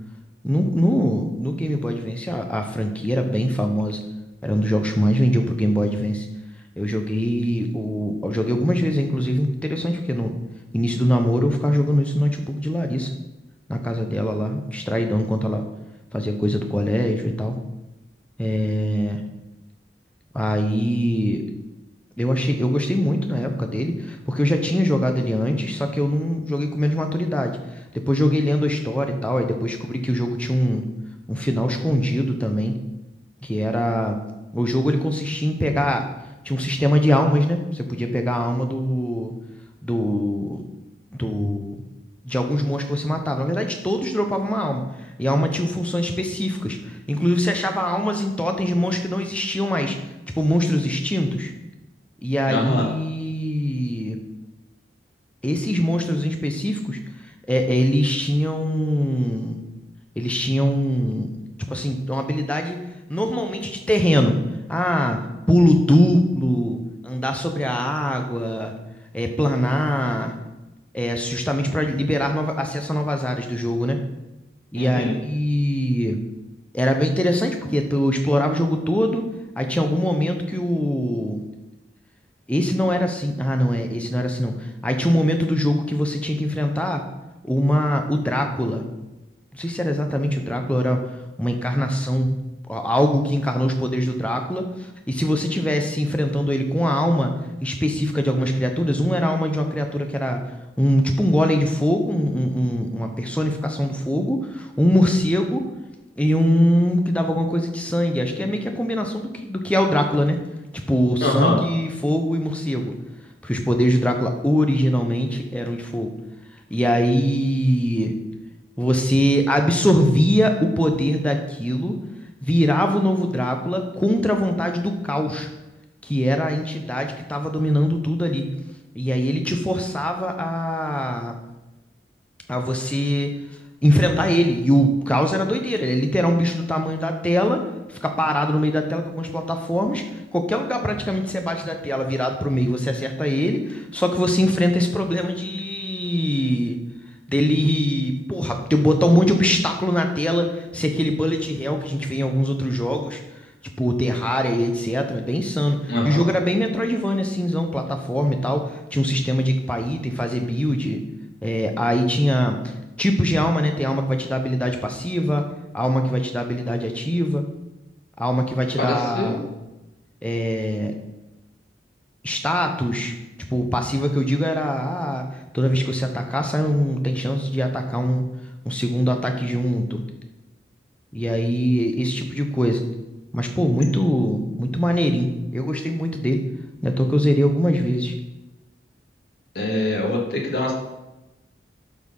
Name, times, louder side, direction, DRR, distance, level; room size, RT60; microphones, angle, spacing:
voice 1, 0.4-4.0 4.4-6.3 6.8-10.3 10.7-13.1 13.7-15.6 16.1-17.6 18.4-19.2 20.3-21.4 22.2-27.6 27.9-30.8 31.3-32.8 33.4-34.2 34.5-36.1 36.4-39.3 39.8-40.6 41.2-41.8 42.2-50.0 50.3-51.5 52.2-54.2 55.4-57.0 57.5-59.6 60.2-61.3 61.7-62.8 63.1-64.4 64.7-65.2 65.5-68.7 69.1-70.4 70.9-74.0 74.7-76.2 76.7-79.2 79.6-81.4 82.5-87.0 87.4-88.9 89.5-91.0 91.4-92.3 92.7-97.3 97.6-100.4 100.8-105.6 106.2-110.4 110.9-112.9 113.4-116.1 116.7-118.2 118.8-122.0 122.4-125.5 126.0-128.5 128.9-131.4 132.5-133.3 133.8-137.6 138.0-146.8 147.3-153.2 153.8-161.0 161.4-165.5 165.7-167.4 168.2-169.5 170.2-170.9 172.2-173.1 173.5-178.2 178.6-180.0 181.1-182.8 183.3-186.4 186.8-188.1, equal, 5° left, 4 dB, 0.9 m, -22 dB
voice 2, 52.5-52.9 74.8-75.1 111.2-111.6 155.9-156.2 168.8-169.4 189.6-190.7, left 1 dB, 65° left, -1 dB, 1.9 m, -23 dB
12.5 x 4.4 x 5.4 m, 1.0 s
head